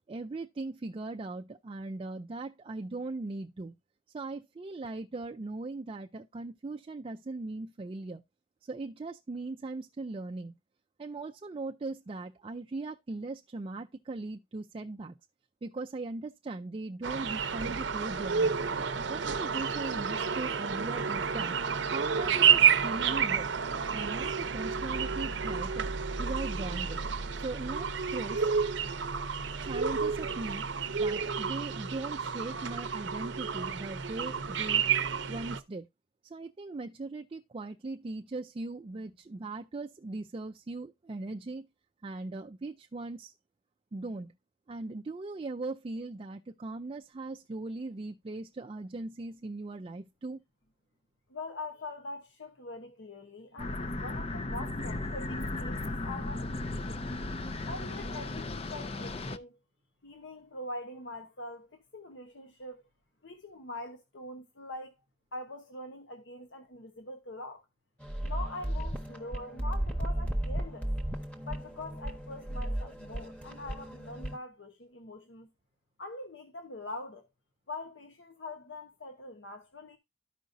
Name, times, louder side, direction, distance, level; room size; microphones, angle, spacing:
voice 1, 0.1-3.7 4.1-8.2 8.6-10.5 11.0-15.2 15.6-18.6 19.1-21.6 21.9-23.5 23.9-25.9 26.2-27.0 27.4-28.5 29.4-30.6 31.0-34.8 35.3-35.9 36.2-41.7 42.0-43.3 43.9-44.3 44.7-50.4, right 3 dB, 30° right, 0.4 m, -39 dB
sound 1, 17.0-35.6, right 6 dB, 70° right, 0.7 m, -30 dB
voice 2, 51.3-57.1 57.7-59.6 60.0-62.8 63.2-64.9 65.3-67.7 68.2-70.9 71.5-75.5 76.0-77.2 77.7-80.0, left 2 dB, 75° left, 0.9 m, -43 dB
sound 2, 53.6-59.4, left 2 dB, 30° left, 0.5 m, -36 dB
sound 3, 68.0-74.4, right 1 dB, 5° left, 1.2 m, -35 dB
13.5 x 5.1 x 2.6 m
head